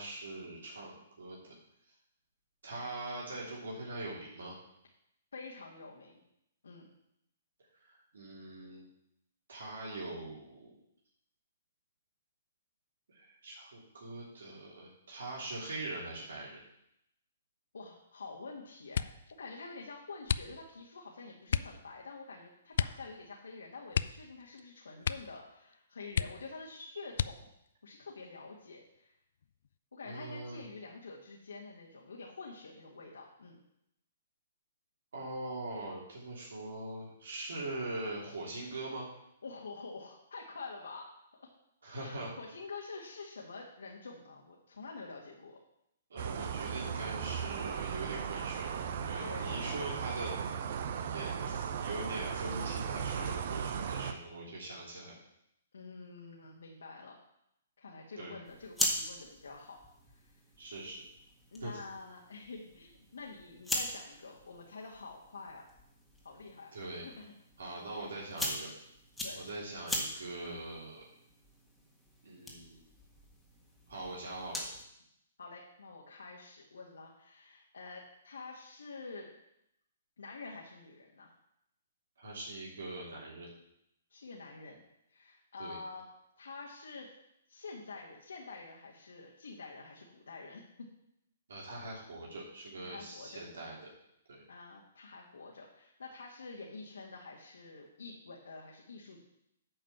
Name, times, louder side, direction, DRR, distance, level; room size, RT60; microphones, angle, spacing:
voice 1, 0.0-1.5 2.6-4.6 7.8-8.9 9.5-10.7 13.1-16.6 30.0-30.6 35.1-39.1 41.8-42.3 46.1-50.3 51.1-55.2 58.2-58.4 60.6-61.0 61.6-61.8 66.7-67.1 67.6-68.7 69.3-71.0 72.2-72.8 73.9-74.7 82.2-83.5 85.6-85.8 91.5-93.8 94.3-94.4, right 2 dB, 75° right, -4 dB, 3.1 m, -42 dB
voice 2, 5.3-6.2 6.6-6.9 17.7-19.1 19.4-27.5 27.8-29.1 29.9-33.6 39.4-41.5 41.9-45.6 49.2-50.0 55.7-57.2 57.8-59.8 60.1-60.3 61.5-65.6 66.2-66.7 67.0-67.3 67.8-68.1 69.2-69.4 75.4-79.3 80.2-81.3 84.1-84.8 85.1-86.0 86.4-87.1 87.5-90.9 92.8-93.4 94.5-99.2, left 3 dB, 85° left, -3 dB, 1.8 m, -47 dB
sound 1, 18.9-19.3 20.2-20.9 21.5-21.8 22.7-23.1 23.3-23.4 23.9-24.6 25.0-25.4 25.7-25.8 26.1-26.6 27.1-27.7 28.4-29.0 29.4-29.8, left 7 dB, 70° left, 0.4 m, -34 dB
sound 2, 46.2-54.1, right 7 dB, 55° right, 0.7 m, -37 dB
sound 3, 58.4-74.9, left 1 dB, 5° left, 1.7 m, -42 dB
8.8 x 5.1 x 7.3 m, 0.78 s
hypercardioid pair, 140°, 0 cm